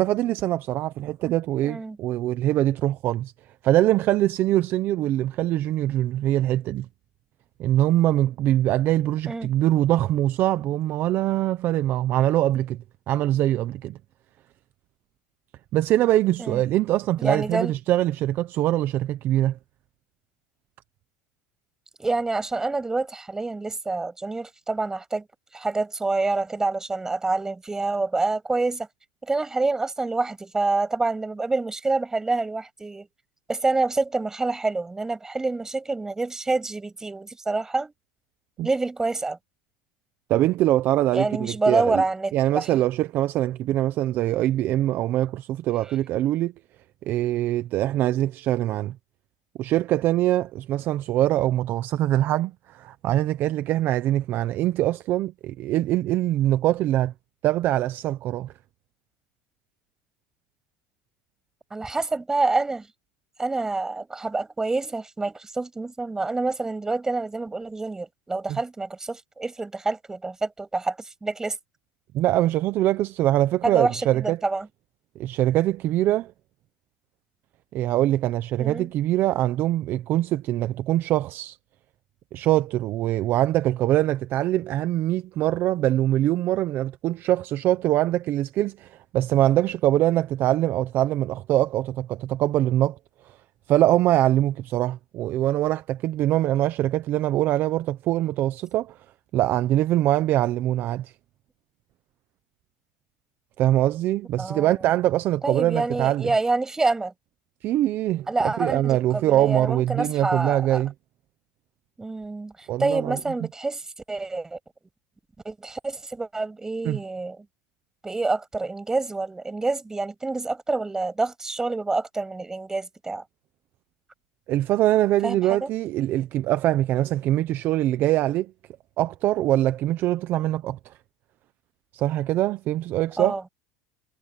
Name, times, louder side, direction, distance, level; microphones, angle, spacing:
voice 1, 0.0-3.3 3.6-6.9 7.6-12.8 13.1-14.0 15.7-19.6 38.6-38.7 40.3-42.0 42.3-46.5 47.1-49.0 49.6-57.1 57.4-58.5 68.5-68.6 72.1-74.4 75.2-76.3 77.7-81.6 82.3-93.0 93.7-98.9 99.3-101.1 103.6-106.3 107.6-110.9 112.7-113.2 116.8-117.0 124.5-128.5 129.0-130.9 131.9-133.4, right 14 dB, 40° right, 0.8 m, -23 dB
voice 2, 1.6-2.0 9.3-9.5 16.4-16.6 17.2-17.8 22.0-25.3 25.5-28.9 29.2-33.1 33.5-37.9 38.6-39.4 41.1-42.8 61.7-62.9 63.4-71.6 73.6-74.7 78.6-78.9 104.4-104.7 105.4-107.1 108.3-110.8 112.0-114.6 115.5-117.5 118.0-123.2 125.2-125.7 133.2-133.4, right 3 dB, 10° right, 7.3 m, -27 dB
supercardioid pair, 150°, 5 cm